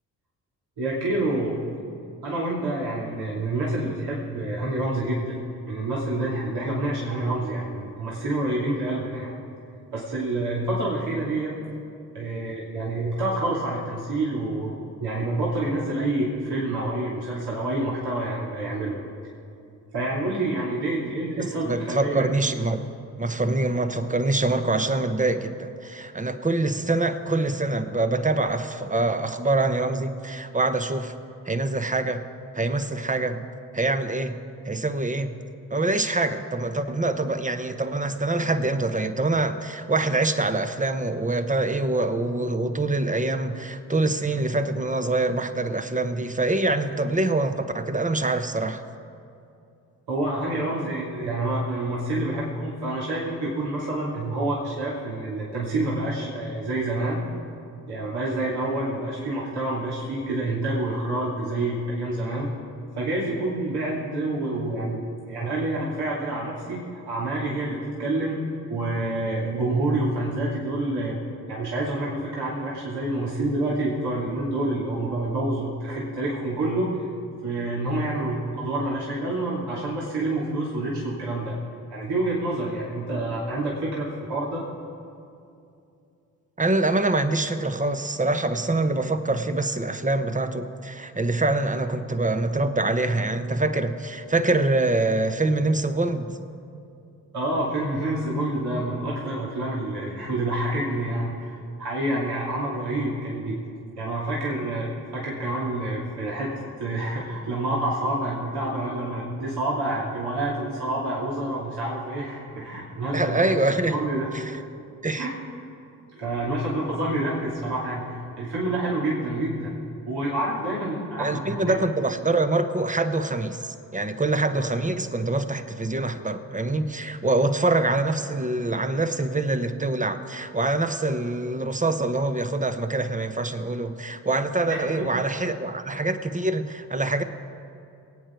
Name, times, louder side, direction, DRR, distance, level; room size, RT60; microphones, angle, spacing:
voice 1, 0.8-1.6 2.2-5.4 5.7-9.3 9.9-11.5 12.1-19.0 19.9-22.2 50.1-57.3 57.9-62.5 63.0-68.4 68.7-71.2 71.5-77.1 77.4-81.5 81.9-84.6 97.3-103.6 104.0-104.9 105.1-113.5 113.9-114.3 115.1-115.3 116.1-119.7 120.1-121.8 134.7-135.1, right 2 dB, 60° right, -6 dB, 2.8 m, -28 dB
voice 2, 21.4-22.9 23.2-31.1 31.5-32.2 32.5-33.4 33.7-34.4 34.6-35.3 35.7-48.8 86.6-96.3 113.1-114.0 114.3-114.4 115.0-115.3 121.2-137.2, right 2 dB, 15° right, 9 dB, 1.2 m, -25 dB
23.5 x 9.0 x 4.6 m, 2.6 s
hypercardioid pair, 40°, 44 cm